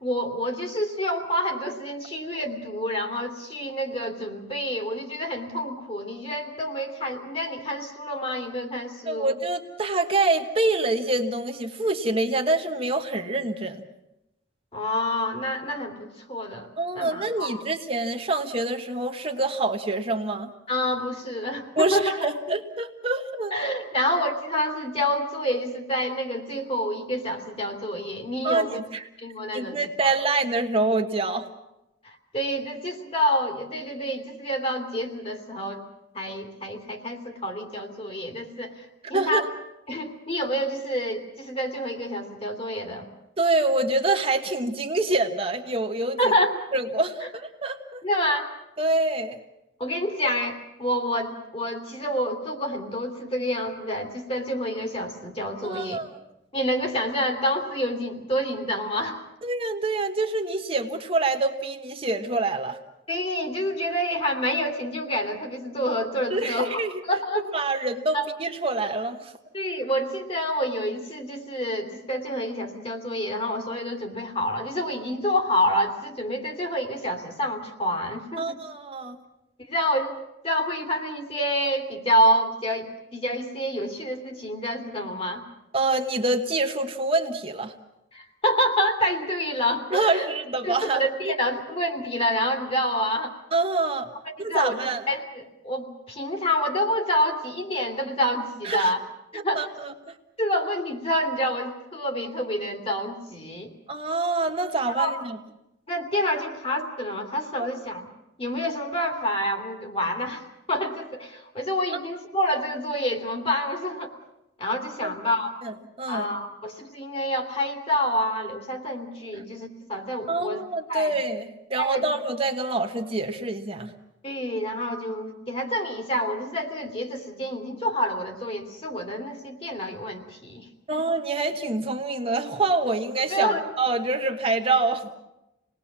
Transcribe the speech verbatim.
我我就是需要花很多时间去阅读，然后去那个准备，我就觉得很痛苦。你居然都没看，那你看书了吗？有没有看书？我就大概背了一些东西，复习了一下，但是没有很认真。哦，那那很不错的，那哦，那蛮你之好。前上学的时候是个好学生吗？啊，不是的。不是。然后我经常是交作业，就是在那个最后一个小时交作业。你哦，你有没有见过那你在 种情况？deadline 的时候交。对，这就是到，对对对，就是要到截止的时候才才才开始考虑交作业。但是平常你有没有就是就是在最后一个小时交作业的？对，我觉得还挺惊险的，有有几次试过。那么对。我跟你讲，我我我其实我做过很多次这个样子的，就是在最后一个小时交作业。嗯，你能够想象当时有紧多紧张吗？对呀对呀，就是你写不出来，都逼你写出来了。对，就是觉得还蛮有成就感的，特别是做做了对，之后。就把人都逼出来了。对，我记得我有一次就是就是在最后一个小时交作业，然后我所有都准备好了，就是我已经做好了，只是准备在最后一个小时上传。哦，你知道这样会发生一些比较比较比较一些有趣的事情，你知道是什么吗？呃，你的技术出问题了。太对了，是的吧？就是我的电脑出问题了，然后你知道吗？嗯，那咋你知道我就开办？始，我平常我都不着急，一点都不着急的。出了问题之后，你知道我特别特别的着急，哦，那咋办呢？那电脑就卡死了嘛，卡死了我就想有没有什么办法呀？我就完了，我就是我说我已经做了这个作业怎么办？我说，然后就想到嗯嗯。啊、我是不是应该要拍照啊，留下证据，就是至少在我哦，在对，然后到时候再跟老师解释一下。对，然后就给他证明一下，我就是在这个截止时间已经做好了我的作业，只是我的那些电脑有问题。哦，你还挺聪明的，换我应该想不到，就是拍照。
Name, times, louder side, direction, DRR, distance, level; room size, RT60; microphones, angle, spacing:
voice 1, 0.0-9.3 14.7-16.7 16.9-17.6 20.7-22.3 23.5-28.8 29.2-30.1 32.0-35.8 36.1-38.7 39.1-39.4 39.9-43.1 46.2-46.6 48.0-48.5 49.8-56.0 56.5-59.2 63.1-66.8 67.1-67.4 67.7-67.8 68.1-68.3 69.5-78.6 79.7-80.2 80.4-85.4 88.1-90.3 90.6-93.3 94.2-99.0 99.4-99.7 100.4-103.7 104.9-105.1 105.9-108.1 108.4-114.1 114.6-115.5 116.1-120.6 120.9-121.1 121.8-122.1 124.2-130.6 130.9-131.0 133.3-133.6, equal, 30° left, 4 dB, 2.9 m, -28 dB
voice 2, 9.1-13.8 16.8-20.5 21.8-23.5 28.4-29.1 29.5-31.5 39.1-39.4 43.4-46.3 46.7-48.0 48.8-49.4 55.6-56.2 59.4-62.8 66.3-66.9 67.3-69.3 78.4-79.2 85.7-87.7 89.9-91.3 93.5-94.1 94.4-95.0 98.6-98.9 99.3-99.9 103.9-105.4 107.6-107.7 115.0-115.1 115.6-116.3 119.3-119.4 120.3-123.9 130.9-135.2, right 2 dB, 30° right, 4 dB, 1.3 m, -26 dB
28.0 x 19.5 x 7.3 m, 0.90 s
head